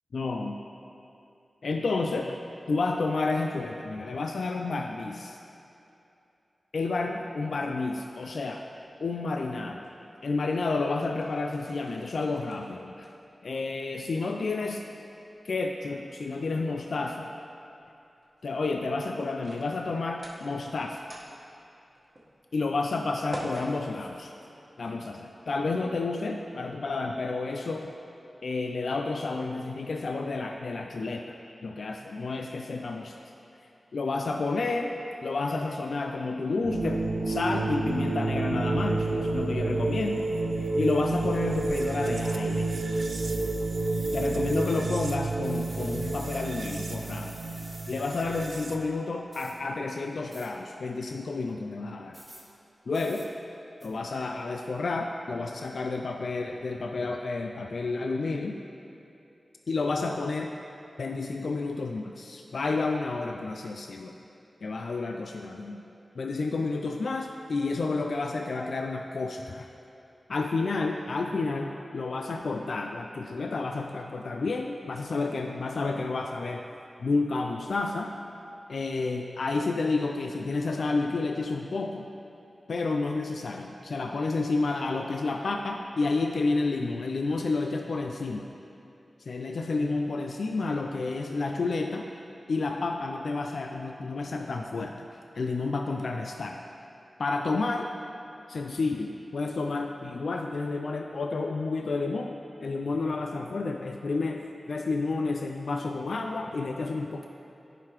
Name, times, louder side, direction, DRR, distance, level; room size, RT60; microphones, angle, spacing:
voice 1, 0.1-0.6 1.6-2.4 2.7-5.4 6.7-8.6 9.0-9.9 10.2-13.1 13.4-14.8 15.4-17.3 18.4-21.0 22.5-24.3 24.8-27.9 28.4-31.4 31.6-33.2 33.9-35.0 35.2-40.2 40.6-42.7 44.1-47.4 47.9-52.2 52.9-53.3 53.8-58.6 59.7-60.5 61.0-64.2 64.6-65.8 66.2-69.7 70.3-76.7 77.0-78.1 78.7-82.1 82.7-88.5 89.2-92.1 92.5-95.1 95.3-96.6 97.2-97.9 98.5-107.3, left 3 dB, 75° left, 3 dB, 0.3 m, -30 dB
sound 1, 8.2-24.9, right 1 dB, 35° right, 1.2 m, -50 dB
sound 2, 36.6-48.9, right 2 dB, 70° right, 0.5 m, -29 dB
sound 3, 37.6-39.6 40.0-40.1 40.5-41.1 41.5-42.3 42.9-44.8 45.4-48.7 49.3-49.5 50.3-50.5 52.1-52.4 52.9-53.3 53.8-53.9, equal, 15° right, 1.2 m, -48 dB
11.0 x 4.8 x 3.0 m, 2.8 s
cardioid pair, 55°, 0 cm